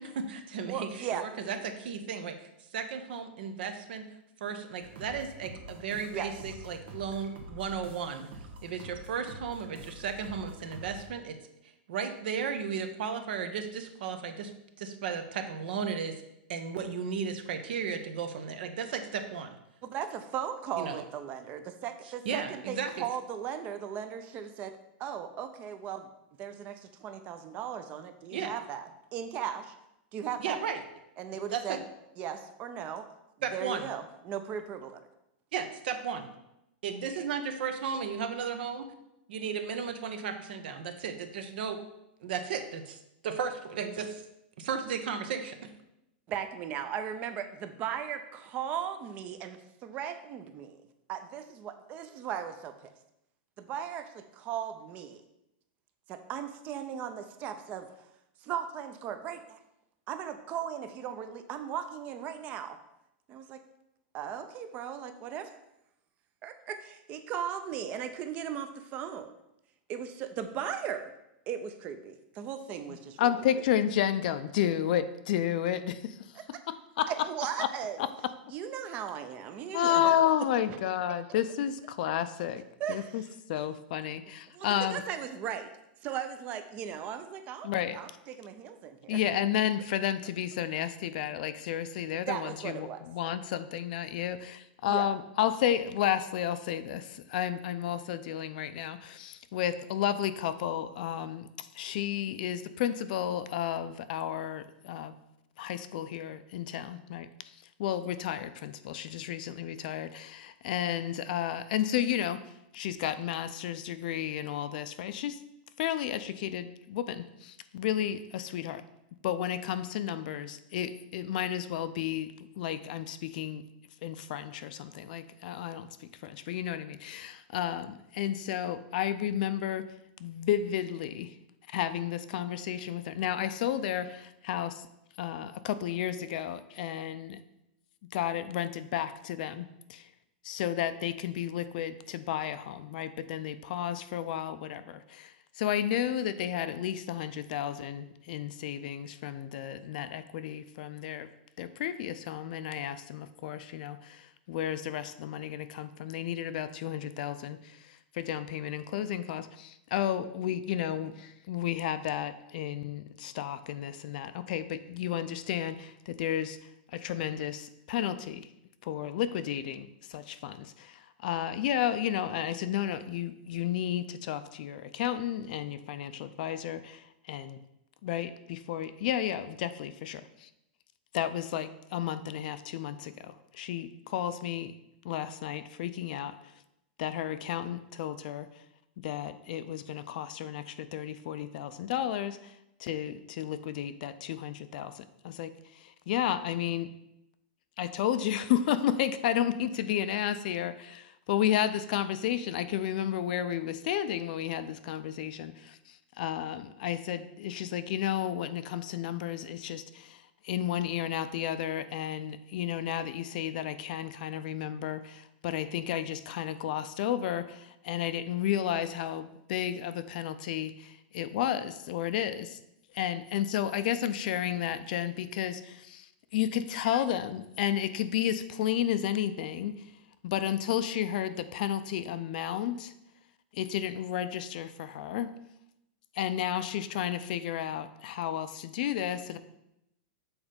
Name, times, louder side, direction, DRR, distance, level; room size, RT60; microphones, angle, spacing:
voice 1, 0.0-4.1 4.4-8.3 8.6-11.4 11.6-14.5 14.8-16.2 16.5-19.6 20.7-21.0 22.2-23.0 28.3-28.5 30.4-30.8 31.5-31.8 33.4-33.9 35.5-36.3 36.8-38.9 39.3-41.8 42.2-44.2 44.6-45.7, right 6 dB, 65° right, 8 dB, 0.9 m, -35 dB
voice 2, 0.7-1.2 6.1-6.3 19.8-26.1 26.4-28.8 29.1-29.7 30.1-30.6 31.2-31.8 32.2-33.1 33.5-35.0 46.3-50.8 51.1-52.9 53.6-55.2 56.1-57.9 58.4-59.6 60.1-62.8 63.3-63.6 64.1-65.5 66.4-69.3 69.9-71.1 71.5-73.6 76.4-76.5 77.1-78.0 78.5-80.3 80.7-80.8 82.8-83.3 84.5-85.7 86.0-89.2 92.3-93.0 94.9-95.1, right 9 dB, 25° right, 9 dB, 0.6 m, -37 dB
sound 1, 4.8-11.1, right 1 dB, 85° right, 1.3 m, -46 dB
voice 3, 72.9-77.1 77.6-77.7 78.0-78.1 79.7-82.6 82.9-83.2 83.5-85.0 87.6-88.0 89.1-105.1 105.6-107.3 107.8-112.4 112.7-115.4 115.8-118.8 119.2-123.6 124.0-129.9 130.2-131.3 131.7-134.9 135.2-137.4 138.1-140.1 140.4-151.3 151.6-166.6 166.9-168.5 168.8-177.6 178.0-180.5 181.1-184.7 185.0-186.3 187.0-188.5 189.0-192.5 192.8-196.9 197.8-222.6 222.9-229.9 230.2-232.9 233.5-235.3 236.2-239.4, left 11 dB, 55° left, 12 dB, 0.5 m, -32 dB
7.2 x 4.3 x 5.2 m, 0.84 s
supercardioid pair, 165°, 6 cm